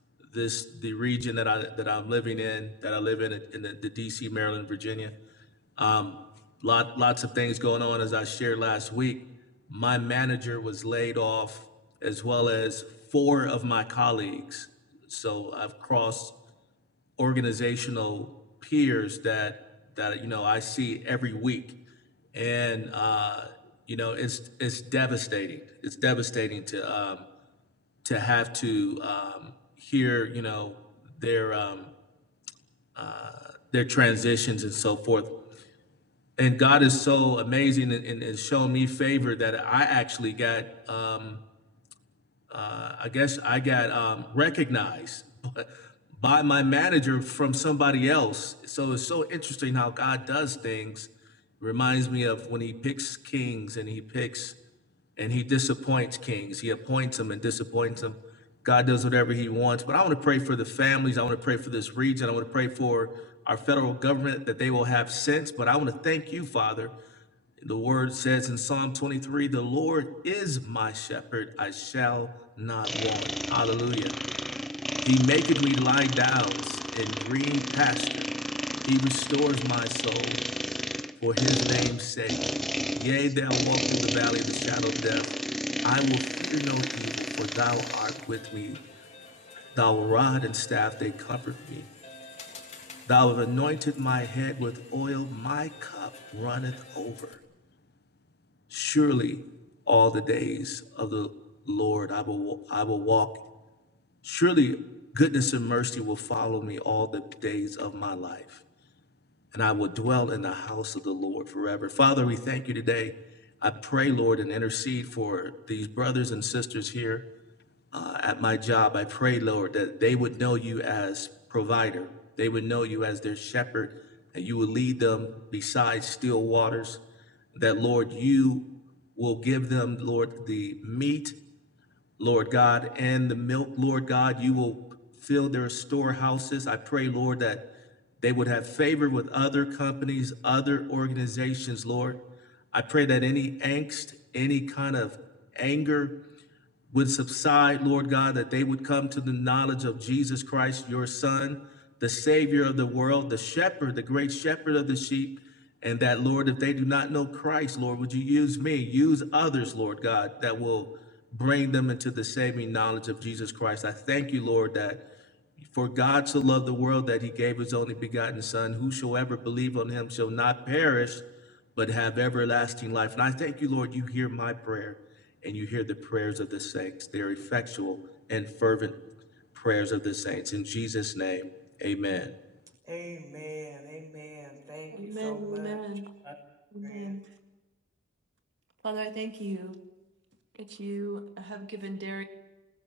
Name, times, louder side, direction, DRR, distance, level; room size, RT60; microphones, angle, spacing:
voice 1, 0.3-5.1 5.8-6.2 6.6-9.1 9.7-11.6 12.0-12.8 13.1-14.7 15.1-16.3 17.2-18.3 18.6-19.5 20.0-21.6 22.3-23.5 23.9-27.2 28.0-29.5 29.8-30.7 31.2-31.9 33.0-35.2 36.4-41.4 42.5-45.2 45.6-45.7 46.2-51.1 51.6-54.5 55.2-58.1 58.6-63.1 63.5-66.9 67.6-72.3 72.6-74.1 75.0-78.3 78.9-80.4 81.2-82.4 83.0-85.3 85.8-88.8 89.8-91.8 93.1-97.3 98.7-99.4 99.9-101.3 101.7-103.3 104.2-104.8 105.1-108.4 109.5-113.1 113.6-117.2 117.9-122.1 122.4-123.9 124.3-127.0 127.6-128.6 129.2-131.2 132.2-134.8 135.2-137.6 138.2-142.1 142.7-144.0 144.3-145.1 145.5-146.1 146.9-151.6 152.0-155.3 155.8-160.8 161.3-165.0 165.7-171.2 171.8-174.9 175.4-178.0 178.3-178.9 179.6-181.5 181.8-182.3, left 3 dB, 55° left, 12 dB, 1.4 m, -27 dB
sound 1, 72.8-88.2, equal, ahead, 0.8 m, -32 dB
sound 2, 85.9-97.3, left 3 dB, 35° left, 3.6 m, -49 dB
voice 2, 182.8-185.8 186.2-186.3 186.8-187.2, equal, 20° right, 2 dB, 6.3 m, -43 dB
voice 3, 184.9-186.0 186.7-187.2 188.8-189.8 190.6-192.2, right 2 dB, 65° right, 6 dB, 2.3 m, -36 dB
28.5 x 19.5 x 8.8 m, 1.1 s
head